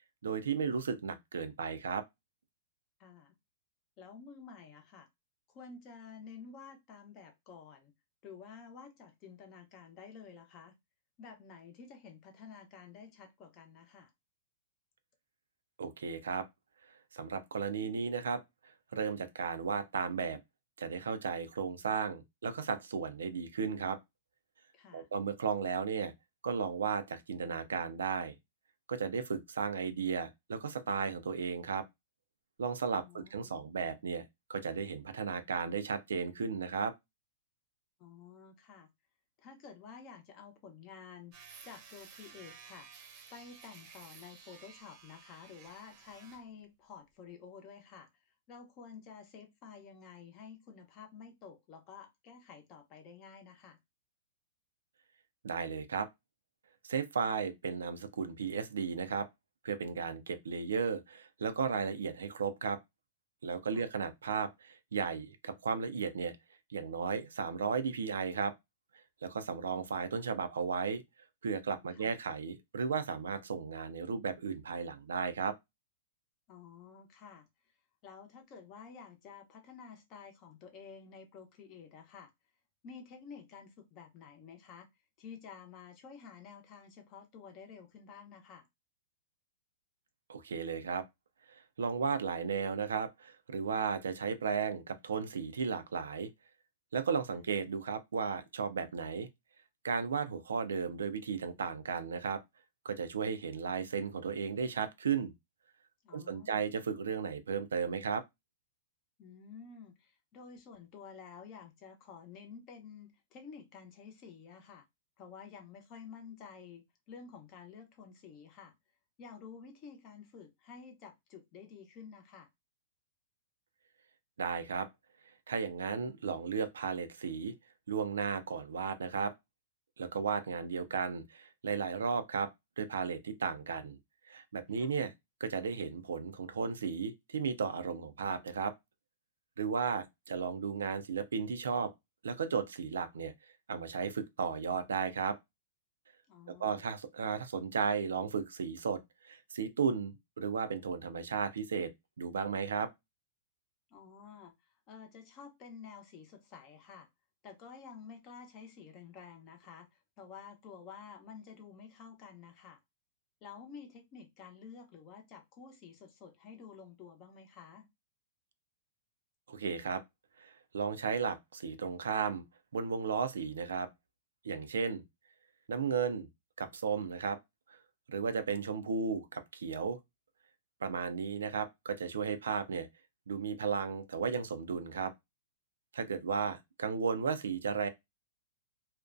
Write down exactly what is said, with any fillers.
โดยที่ไม่รู้สึกหนักเกินไปครับ ค่ะแล้วมือใหม่อะค่ะควรจะเน้นวาดตามแบบก่อนหรือว่าวาดจากจินตนาการได้เลยล่ะคะแบบไหนที่จะเห็นพัฒนาการได้ชัดกว่ากันนะคะโอเคครับสำหรับกรณีนี้นะครับเริ่มจากการวาดตามแบบจะได้เข้าใจโครงสร้างแล้วก็สัดส่วนได้ดีขึ้นครับค่ะแล้วก็เมื่อคล่องแล้วเนี่ยก็ลองวาดจากจินตนาการได้ก็จะได้ฝึกสร้างไอเดียแล้วก็สไตล์ของตัวเองครับลองสลับอ๋อฝึกทั้งสองแบบเนี่ยก็จะได้เห็นพัฒนาการได้ชัดเจนขึ้นนะครับ อ๋อค่ะถ้าเกิดว่าอยากจะเอาผลงานจาก Procreate ค่ะไปแต่งต่อใน Photoshop นะคะหรือว่าใช้ในพอร์ตโฟลิโอด้วยค่ะเราควรจะเซฟไฟล์ยังไงให้คุณภาพไม่ตกแล้วก็แก้ไขต่อไปได้ง่ายนะคะได้เลยครับเซฟไฟล์เป็นนามสกุล พี เอส ดี นะครับเพื่อเป็นการเก็บเลเยอร์แล้วก็รายละเอียดให้ครบครับแล้วก็เลือกขนาค่ะ ดภาพใหญ่กับความละเอียดเนี่ยอย่างน้อยสามร้อย ดี พี ไอ ครับแล้วก็สำรองไฟล์ต้นฉบับเอาไว้เพื่อกลับมาแก้ไขค่ะหรือว่าสามารถส่งงานในรูปแบบอื่นภายหลังได้ครับ อ๋อค่ะแล้วถ้าเกิดว่าอยากจะพัฒนาสไตล์ของตัวเองใน Procreate อะค่ะมีเทคนิคการฝึกแบบไหนไหมคะที่จะมาช่วยหาแนวทางเฉพาะตัวได้เร็วขึ้นบ้างนะคะโอเคเลยครับลองวาดหลายแนวนะครับหรือว่าจะใช้แปรงกับโทนสีที่หลากหลายแล้วก็ลองสังเกตดูครับว่าชอบแบบไหนการวาดหัวข้อเดิมด้วยวิธีต่างๆกันนะครับก็จะช่วยให้เห็นลายเส้นของตัวเองได้ชัดขึ้นอ๋อ คุณสนใจจะฝึกเรื่องไหนเพิ่มเติมไหมครับ อืมโดยส่วนตัวแล้วอยากจะขอเน้นเป็นเทคนิคการใช้สีอะค่ะเพราะว่ายังไม่ค่อยมั่นใจเรื่องของการเลือกโทนสีค่ะอยากรู้วิธีการฝึกให้จับจุดได้ดีขึ้นนะคะได้ครับ ถ้าอย่างนั้นลองเลือกพาเลตสีล่วงหน้าก่อนวาดนะครับ แล้วก็วาดงานเดียวกันหลายๆรอบครับด้วยพาเลตที่ต่างกัน แบบนี้ค่ะเนี่ยก็จะได้เห็นผลของโทนสีที่มีต่ออารมณ์ของภาพนะครับ หรือว่าจะลองดูงานศิลปินที่ชอบแล้วก็จดสีหลักเนี่ยเอามาใช้ฝึกต่อยอดได้ครับ อ๋อแล้วก็ถ้าสอ่าถ้าสนใจลองฝึกสีสดสีตุ่นหรือว่าเป็นโทนธรรมชาติพิเศษดูบ้างไหมครับ อ๋อเออจะชอบเป็นแนวสีสดใสค่ะแต่ก็ยังไม่กล้าใช้สีแรงๆนะคะเพราะว่ากลัวว่ามันจะดูไม่เข้ากันนะคะแล้วมีเทคนิคการเลือกหรือว่าจับคู่สีสดๆให้ดูลงตัวบ้างไหมคะโอเคครับ ลองใช้หลักสีตรงข้ามบนวงล้อสีนะครับ อย่างเช่นน้ำเงินกับส้มนะครับ หรือว่าจะเป็นชมพูกับเขียวประมาณนี้นะครับ ก็จะช่วยให้ภาพเนี่ยดูมีพลังแต่ว่ายังสมดุลครับ ถ้าเกิดว่ากังวลว่าสีจะแรง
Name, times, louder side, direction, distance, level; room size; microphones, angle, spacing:
voice 1, 0.2-2.0 15.8-16.5 17.1-18.4 18.9-20.4 20.8-24.0 24.9-26.1 26.4-28.4 28.9-31.8 32.6-34.2 34.5-36.9 55.4-56.1 56.8-59.3 59.6-62.8 63.4-66.3 66.7-68.5 69.2-71.0 71.4-75.5 90.3-91.0 91.8-96.3 96.9-99.3 99.8-102.4 102.8-105.3 106.1-108.2 124.4-124.9 125.5-127.5 127.9-129.3 130.0-132.5 132.8-134.0 134.3-135.1 135.4-138.7 139.6-141.9 142.2-143.3 143.7-145.4 146.6-151.9 152.2-152.9 169.5-170.0 170.4-172.4 172.7-173.9 174.4-175.0 175.7-176.3 176.6-177.4 178.1-180.0 180.8-182.9 183.3-185.1 185.9-187.9, right 6 dB, 90° right, 0.4 m, -34 dB
voice 2, 3.0-3.3 4.0-5.1 5.5-7.9 8.2-10.7 11.2-14.1 24.7-25.1 32.9-33.6 38.0-38.9 39.4-42.9 43.3-48.1 48.5-53.8 63.7-63.9 71.9-72.1 76.5-77.5 78.0-82.3 82.8-84.9 85.2-88.7 97.3-97.4 106.0-106.6 109.2-114.8 115.2-118.8 119.2-122.5 134.7-134.9 146.3-146.9 153.9-154.5 154.9-157.1 157.4-162.8 163.4-167.9 181.0-181.1, left 6 dB, 40° left, 0.7 m, -51 dB
sound 1, 41.3-46.4, right 6 dB, 40° right, 0.7 m, -54 dB
2.4 x 2.1 x 2.4 m
hypercardioid pair, 130°, 0 cm